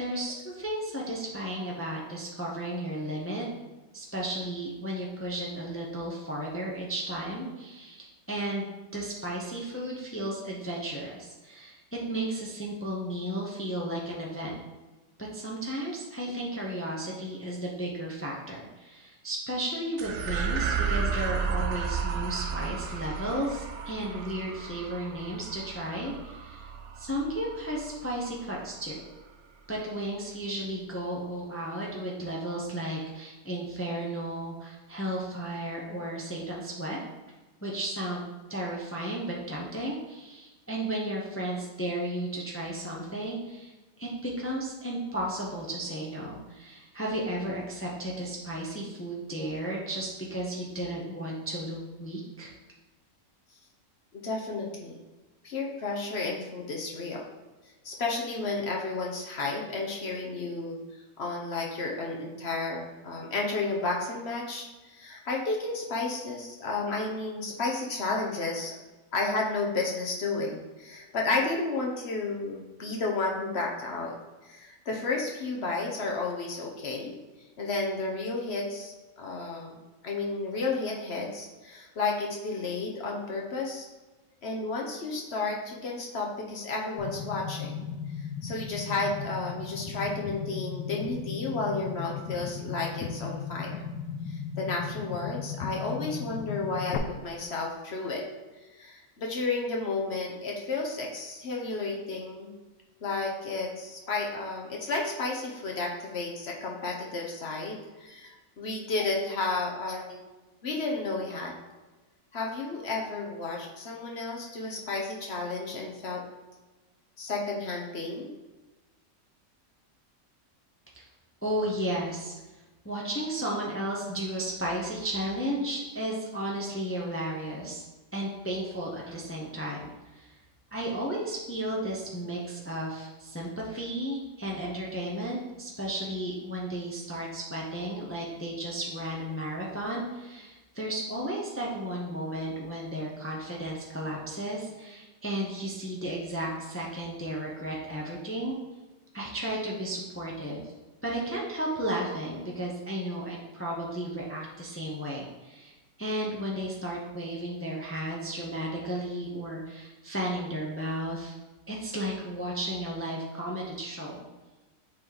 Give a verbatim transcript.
There's something satisfying about discovering your limit, especially when you push it a little farther each time. And the spicy food feels adventurous. It makes a simple meal feel like an event. But sometimes I think curiosity is the bigger factor, especially with wings because there are always new spice levels and weird flavor names to try. Samgyup has spicy cuts too, but wings usually go all out with levels like Inferno, Hellfire, or Satan's Sweat, which sound terrifying but tempting. And when your friends dare you to try something, it becomes impossible to say no. Have you ever accepted a spicy food dare just because you didn't want to look weak? Definitely. Peer pressure in food is real, especially when everyone's hype and cheering you on like you're an entire um, entering a boxing match. I've taken spices, um, I mean spicy challenges I had no business doing, but I didn't want to be the one who backed out. The first few bites are always okay, and then the real hits, um, I mean real hit hits, like it's delayed on purpose. And once you start, you can stop because everyone's watching. So you just had, um, you just try to maintain dignity while your mouth feels like it's on fire. Then afterwards, I always wonder why I put myself through it. But during the moment, it feels exhilarating, like it's spi- um, it's like spicy food activates a competitive side we didn't have. I mean, we didn't know we had. Have you ever watched someone else do a spicy challenge and felt secondhand pain? Oh, yes. Watching someone else do a spicy challenge is honestly hilarious and painful at the same time. I always feel this mix of sympathy and entertainment, especially when they start sweating like they just ran a marathon. There's always that one moment when their confidence collapses and you see the exact second they regret everything. I try to be supportive, but I can't help laughing because I know I'd probably react the same way. And when they start waving their hands dramatically or fanning their mouth, it's like watching a live comedy show.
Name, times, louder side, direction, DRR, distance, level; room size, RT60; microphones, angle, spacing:
voice 1, 0.0-3.5 3.9-8.7 8.9-14.6 15.2-26.7 27.0-29.0 29.7-37.0 37.6-38.2 38.5-43.7 44.0-52.5 121.4-122.3 122.8-127.8 128.1-129.8 130.1-130.3 130.7-148.6 149.1-150.7 151.0-155.7 156.0-161.4 161.7-164.2, right 1 dB, 15° left, -3 dB, 0.5 m, -34 dB
sound 1, 20.0-28.6, right 6 dB, 65° right, 0.8 m, -33 dB
voice 2, 54.1-55.0 55.4-57.2 57.8-60.7 61.2-68.7 69.1-74.2 74.4-77.1 77.6-79.8 80.0-83.9 84.4-87.7 88.4-93.8 94.3-98.2 98.8-102.5 103.0-110.2 110.6-111.5 112.3-116.2 117.2-118.3, left 3 dB, 50° left, -1 dB, 1.0 m, -32 dB
sound 2, 87.0-97.0, left 7 dB, 75° left, 1.0 m, -36 dB
7.6 x 3.1 x 3.9 m, 1.2 s
omnidirectional pair, 1.5 m